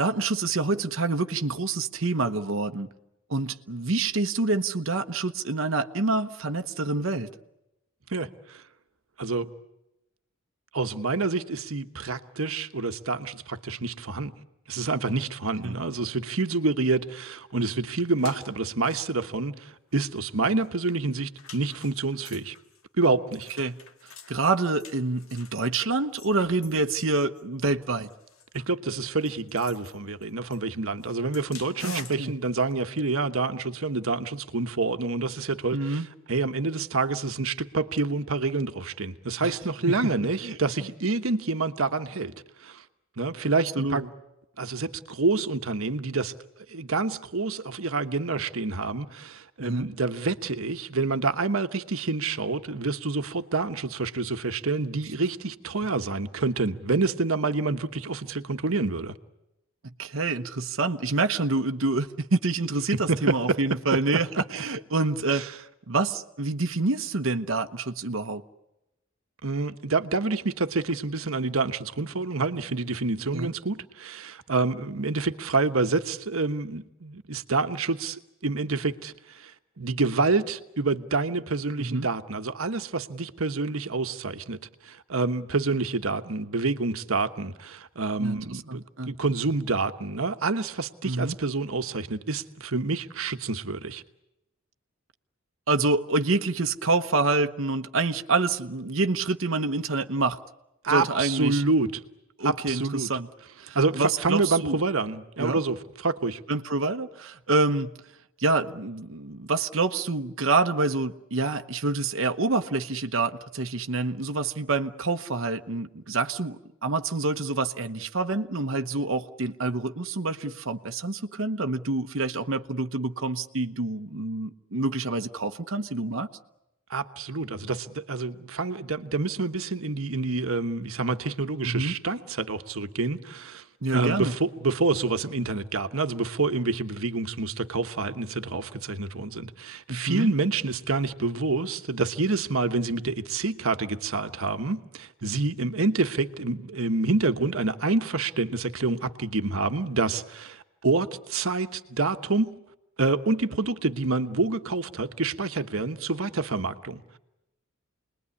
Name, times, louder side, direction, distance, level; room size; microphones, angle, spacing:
voice 1, 0.0-2.9 3.3-7.3 15.6-15.8 23.6-23.8 24.3-28.1 31.8-32.3 35.7-36.1 39.4-39.6 40.4-40.6 43.8-44.0 49.6-49.9 60.0-65.5 65.9-68.4 73.3-73.5 81.8-82.1 88.2-89.1 91.0-91.4 95.7-100.4 100.9-101.6 102.4-103.3 103.6-104.8 105.4-105.6 106.5-107.9 108.4-126.3 131.6-131.9 133.8-134.3 139.9-140.3, right 3 dB, 70° right, 1.1 m, -27 dB
voice 2, 8.1-8.6 9.2-9.5 10.7-14.3 14.7-22.5 23.0-23.5 28.5-36.0 36.3-42.3 42.6-42.8 43.2-44.1 44.6-46.3 46.7-59.2 63.1-63.6 65.3-65.4 69.4-79.5 79.8-94.0 100.8-102.0 102.4-103.1 103.7-106.4 126.9-133.6 133.9-152.6 153.0-157.2, right 3 dB, 90° right, 1.3 m, -27 dB
Some woodwork tools, 18.2-18.5 18.8-19.8 20.1-20.2 20.6-20.7 21.4-25.6 26.1-27.4 28.1-28.7 29.3-30.7 31.0-32.2 32.7-32.8, left 6 dB, 85° left, 2.2 m, -47 dB
29.0 x 21.0 x 9.8 m
head